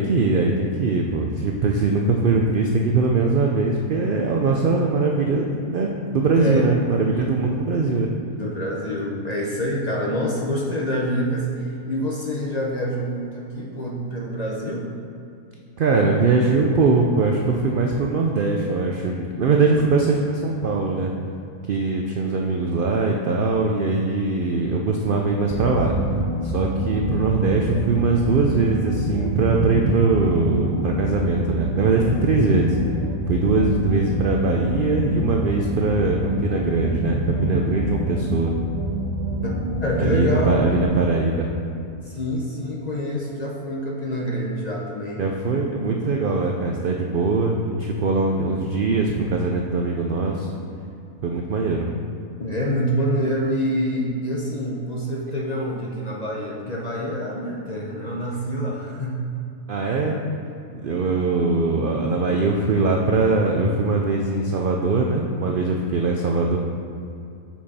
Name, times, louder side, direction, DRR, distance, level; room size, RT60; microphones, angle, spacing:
voice 1, 0.0-8.1 15.8-21.1 21.7-25.9 26.4-32.8 33.3-38.5 40.0-41.5 45.2-50.5 51.2-51.9 59.7-60.2 60.7-66.6, right 3 dB, 80° right, 1 dB, 0.4 m, -21 dB
voice 2, 6.4-6.7 8.4-14.9 39.8-40.5 42.0-45.2 46.1-46.2 52.4-59.2, equal, 40° left, -3 dB, 0.7 m, -26 dB
sound 1, 25.5-40.9, right 1 dB, 50° right, 2.1 m, -26 dB
6.4 x 6.0 x 4.1 m, 2.6 s
omnidirectional pair, 1.6 m